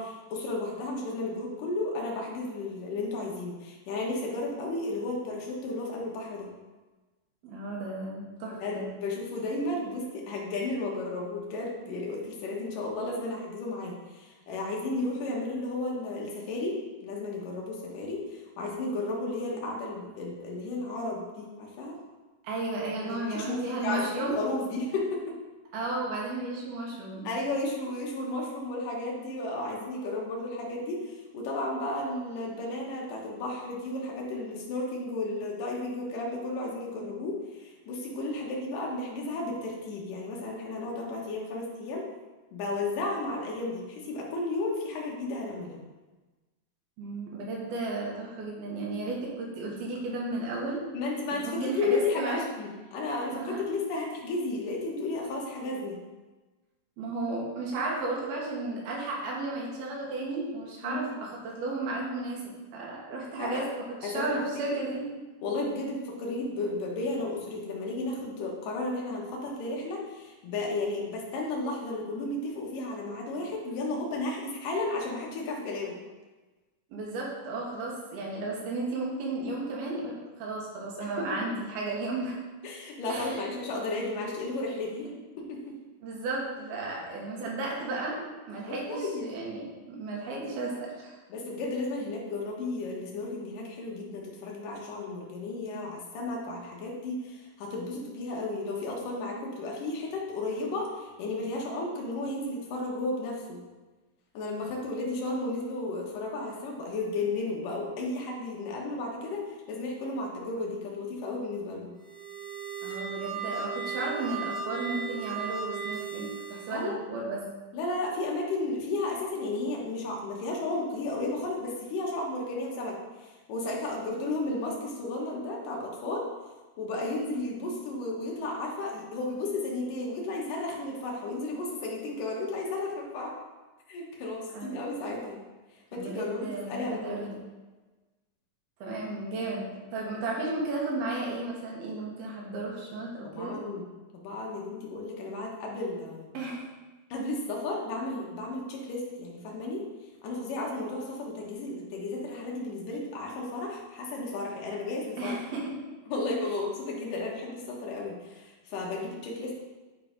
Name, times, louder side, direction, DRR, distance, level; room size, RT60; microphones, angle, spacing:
voice 1, 0.0-6.5 8.5-22.0 23.0-25.4 27.2-42.1 42.5-45.8 50.9-56.0 60.8-61.2 63.4-63.6 64.0-64.4 64.7-64.8 65.4-76.0 81.2-81.5 82.6-85.1 85.5-85.7 88.7-89.3 91.3-103.6 104.3-111.9 116.7-117.0 117.7-126.3 126.8-133.3 133.9-135.4 135.9-137.3 143.2-143.9 144.1-146.3 147.1-149.8 150.2-155.4 156.1-159.5, left 2 dB, 65° left, -2 dB, 2.9 m, -33 dB
voice 2, 7.4-8.9 22.4-24.4 25.7-27.3 47.0-50.8 51.4-52.4 53.3-53.6 57.0-62.4 62.7-65.1 76.9-82.4 83.1-83.7 86.0-91.2 112.8-117.4 134.5-134.7 135.9-137.3 138.8-143.6 146.3-146.7 155.2-155.7, right 2 dB, 80° right, -2 dB, 3.4 m, -34 dB
sound 1, 112.0-116.8, right 6 dB, 45° right, 2.1 m, -36 dB
9.8 x 3.9 x 5.1 m, 1.2 s
omnidirectional pair, 4.3 m